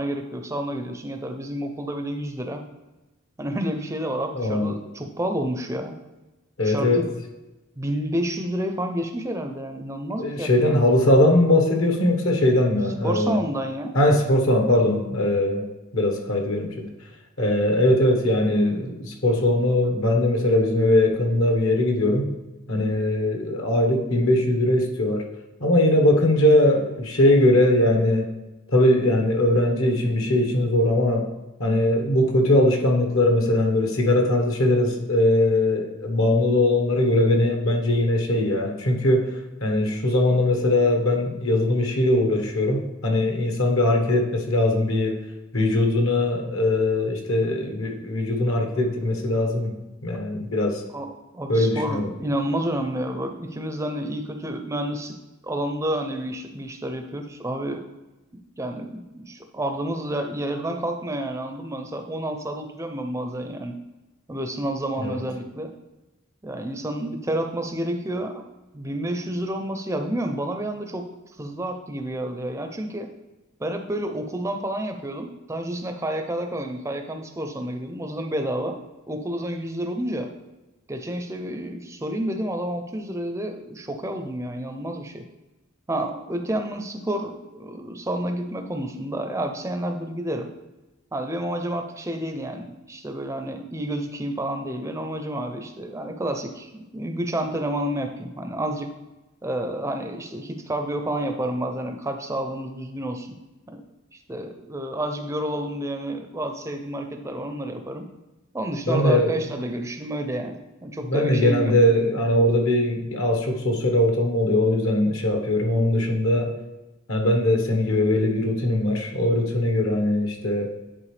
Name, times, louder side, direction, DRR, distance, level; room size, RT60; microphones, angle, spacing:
voice 1, 0.0-2.6 3.4-5.9 6.6-7.1 7.8-10.8 13.0-13.9 50.9-55.2 55.4-57.8 58.3-63.8 64.3-65.7 66.4-68.4 68.7-71.1 71.4-73.1 73.6-78.8 79.1-80.3 80.9-85.2 85.9-90.5 91.1-98.9 99.4-103.4 103.7-103.8 104.1-108.0 108.5-111.7, right 1 dB, 15° right, 5 dB, 0.5 m, -29 dB
voice 2, 4.3-4.7 6.6-7.0 10.2-13.4 13.9-15.6 15.9-16.9 17.4-22.3 22.7-25.2 25.6-28.3 28.7-31.2 31.6-39.3 39.6-45.1 45.5-49.7 50.0-50.8 51.5-52.0 65.0-65.2 108.9-109.3 111.1-116.5 117.1-120.7, left 1 dB, 70° left, 2 dB, 1.3 m, -21 dB
10.0 x 4.5 x 3.3 m, 1.1 s
head